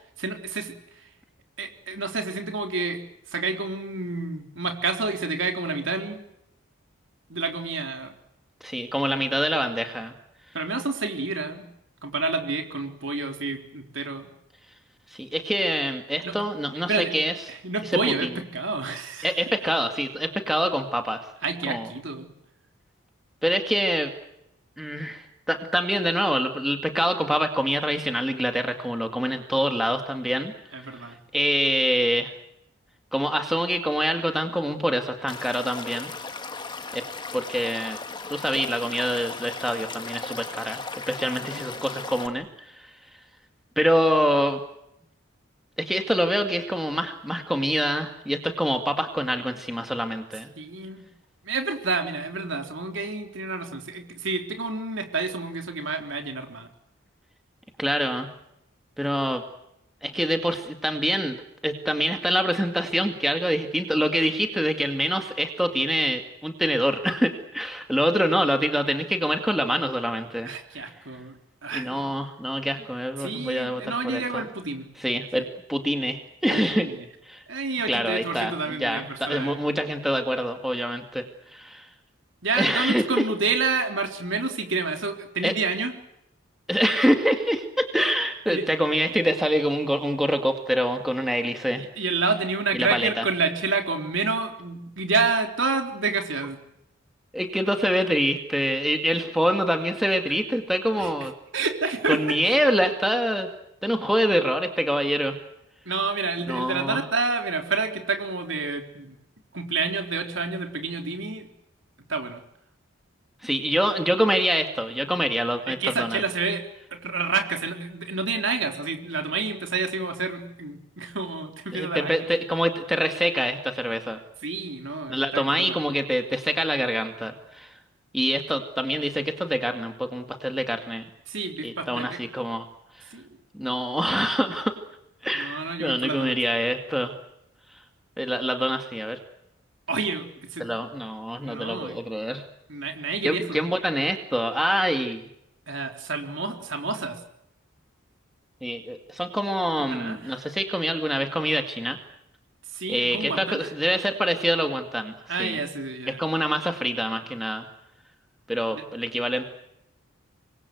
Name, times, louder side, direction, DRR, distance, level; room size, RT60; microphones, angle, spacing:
voice 1, 0.2-0.7 1.6-3.0 3.3-6.2 7.3-8.1 10.5-11.6 12.0-14.3 16.2-16.4 16.9-17.1 17.5-19.3 21.4-22.3 30.7-31.2 41.5-41.7 50.6-51.0 51.4-56.7 70.4-71.3 71.6-72.0 73.2-74.9 75.4-75.5 76.5-77.0 77.5-79.6 82.4-85.9 88.5-88.7 91.8-96.6 101.0-101.1 101.5-102.5 105.9-109.2 109.5-111.5 112.1-112.4 115.7-116.6 116.9-122.1 124.4-125.7 131.3-132.2 133.1-133.2 135.3-136.4 139.9-140.7 141.5-142.0 142.7-143.6 145.7-147.2 149.9-150.4 152.7-153.7 155.3-156.2 158.7-158.8, right 4 dB, 65° right, 5 dB, 3.8 m, -29 dB
voice 2, 8.6-10.1 15.1-17.3 17.8-18.3 19.2-21.2 21.7-21.9 23.4-24.1 24.8-30.5 30.9-31.0 31.3-32.3 33.1-36.1 36.9-37.0 37.3-38.0 38.3-40.8 41.1-42.9 43.8-44.6 45.8-50.5 57.8-58.3 59.0-59.4 60.0-61.4 61.6-70.5 70.8-70.9 71.7-74.4 75.0-76.9 77.3-77.4 77.9-81.3 81.5-81.9 82.6-83.2 85.4-85.6 86.7-91.8 92.7-93.2 97.3-101.3 102.1-103.5 103.8-105.4 106.5-107.0 113.4-116.2 121.7-124.2 125.1-127.7 128.1-131.0 131.6-132.6 133.5-134.7 135.2-137.1 138.2-139.2 140.6-142.4 143.2-145.3 148.6-152.0 152.9-155.1 155.4-155.6 156.1-157.6 158.5-159.4, equal, ahead, 5 dB, 2.1 m, -25 dB
Stream / Liquid, 35.3-42.3, left 4 dB, 20° left, 1.7 m, -36 dB
26.5 x 22.0 x 8.0 m, 0.82 s
head